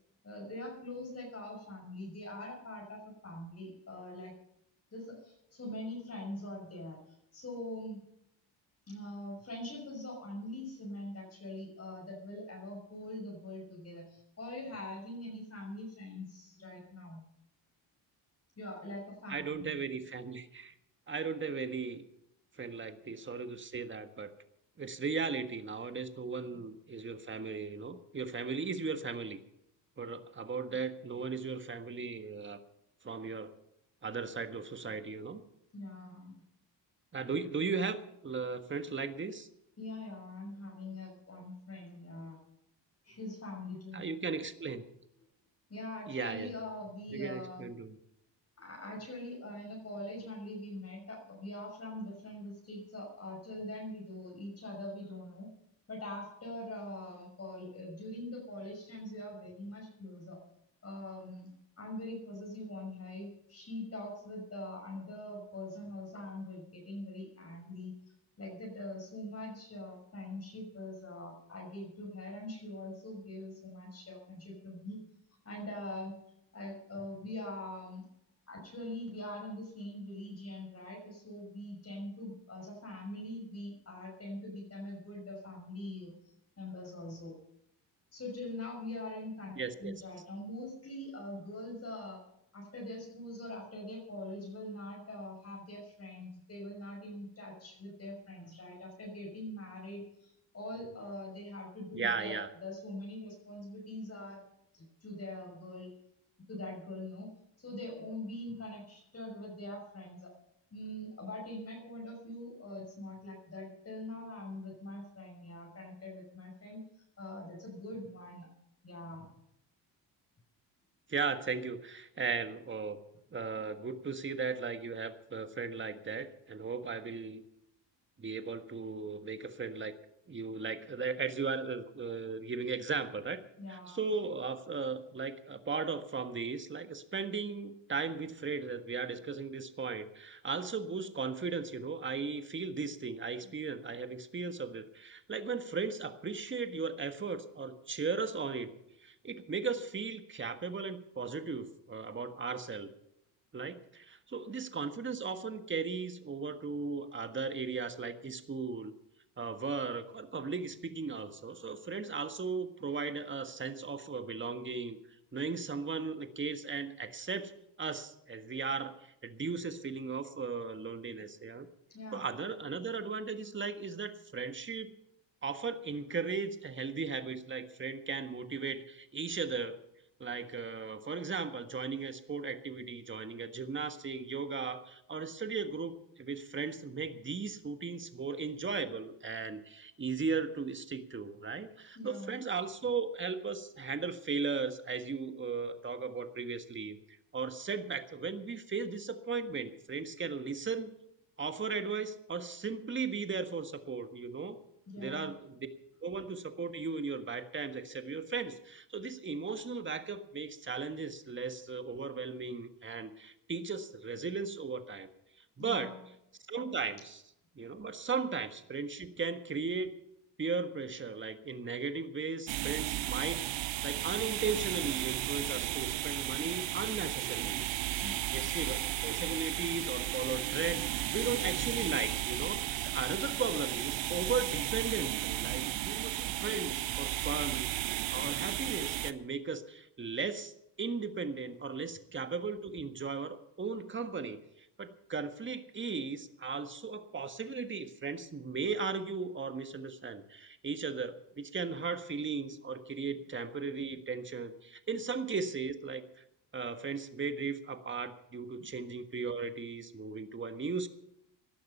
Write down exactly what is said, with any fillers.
Uh, they are close like our family. They are a part of a family. Uh, like there's so many friends are there. So uh, friendship is the only cement actually uh, that will ever hold the world together. Or you having any family friends right now? Yeah, like a I don't family. have any family. I don't have any friend like this. Sorry to say that, but it's reality nowadays. No one is your family. You know, your family is your family. But about that, no one is your family uh, from your other side of society. You know. Yeah. Uh, do you do you have uh, friends like this? Yeah, yeah. I'm having a one friend. Uh, his family Uh, too. you can explain. Yeah, Yeah, yeah. actually, uh, we You can uh, explain to me. actually uh, in the college only we met. Uh, we are from different districts. Uh, uh, till then we do each other. We don't know. But after uh, call uh, during the college times, we are very much closer. Um, I'm very possessive on her. If she talks with uh, another person, also I'm ve- getting very angry. Like that, uh, so much uh, friendship is uh, I gave to her, and she also gave so much uh, friendship to me. And uh, I, uh, we are um, actually we are in the same religion, right? So we tend to, as a family, we are tend to become a good uh, family members also. So till now we are in Yes, connections right yes. now. Mostly uh, girls uh, after their schools or after their college will not uh, have their friends. They will not in touch with their friends, right? After getting married, all uh, they have to do Yeah, the yeah. the so many responsibilities are to their girl, to that girl, no. So they won't be in connected with their friends. Mm, but in my point of view, uh, it's not like that. Till now, I'm with my friend. Yeah, connected with my friend. Uh, that's a good one. Yeah. Yeah, thank you. And oh, uh, good to see that like you have a friend like that, and hope I will be able to make a friend like you, like that, as you are uh, uh, giving example, right? Yeah. So, after like apart of from this, like spending time with friends, that we are discussing this point, also boosts confidence. You know, I feel this thing. I experience. I have experience of it. Like when friends appreciate your efforts or cheer us on it, it makes us feel capable and positive uh, about ourselves. Like, so this confidence often carries over to other areas like school, uh, work, or public speaking also. So friends also provide a sense of uh, belonging. Knowing someone cares and accepts us as we are reduces feeling of uh, loneliness. Yeah. So Yeah. other another advantage is like is that friendship often encourage healthy habits. Like friend can motivate each other, like uh, for example joining a sport activity, joining a gymnastic, yoga, or study a group with friends make these routines more enjoyable and easier to stick to, right? So Yeah. friends also help us handle failures, as you uh, talked about previously, or setbacks. When we face disappointment, friends can listen, offer advice, or simply be there for support. You know, there are Yeah. there is no one to support you in your bad times except your friends. So this emotional backup makes challenges less uh, overwhelming and teaches resilience over time. But Yeah. sometimes, you know, but sometimes friendship can create peer pressure, like in negative ways. Friends might like unintentionally influence us to spend money unnecessarily, escape responsibilities, or follow trends we don't actually like, you know. Another problem is over dependence, like too much of friends or fun or happiness can make us less independent or less capable to enjoy our own company. But conflict is also a possibility. Friends may argue or misunderstand each other, which can hurt feelings or create temporary tension. In some cases, like uh, friends may drift apart due to changing priorities, moving to a new school,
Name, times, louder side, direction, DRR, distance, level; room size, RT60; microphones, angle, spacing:
voice 1, 0.2-4.3 4.9-8.0 8.9-17.2 18.6-19.8 35.7-36.4 39.8-42.4 43.0-44.3 45.7-47.7 48.6-55.5 55.9-60.4 60.8-61.5 61.8-67.9 68.4-75.0 75.4-76.1 76.5-78.0 78.5-86.1 86.6-87.4 88.1-92.2 92.5-104.4 104.7-105.9 106.5-107.3 107.6-110.3 110.7-116.8 117.2-118.5 118.8-119.3 133.6-134.0 143.4-143.5 171.9-172.2 191.9-192.4 204.9-205.4 215.6-216.0 228.0-228.5, left 1 dB, 35° left, 0 dB, 5.9 m, -43 dB
voice 2, 19.3-20.7 21.1-22.0 22.6-24.3 24.8-29.4 30.0-32.6 33.0-33.5 34.0-35.4 37.1-39.5 43.9-44.8 46.1-46.5 47.1-48.0 89.6-89.9 101.9-102.5 121.1-123.0 123.3-127.4 128.2-129.9 130.3-133.4 133.7-148.7 149.0-152.9 153.5-158.9 159.4-165.0 165.3-167.5 167.8-171.7 172.1-174.9 175.4-179.8 180.2-197.0 197.3-200.9 201.4-204.6 205.0-205.6 206.0-215.1 215.6-215.9 216.5-217.2 217.5-219.9 220.4-227.6 228.3-240.5 240.8-244.4 244.8-256.0 256.5-260.9, right 5 dB, 25° right, 9 dB, 1.5 m, -37 dB
sound 1, 222.5-239.1, right 16 dB, 85° right, 0.9 m, -34 dB
17.5 x 12.0 x 5.6 m, 0.78 s
cardioid pair, 85°, 45 cm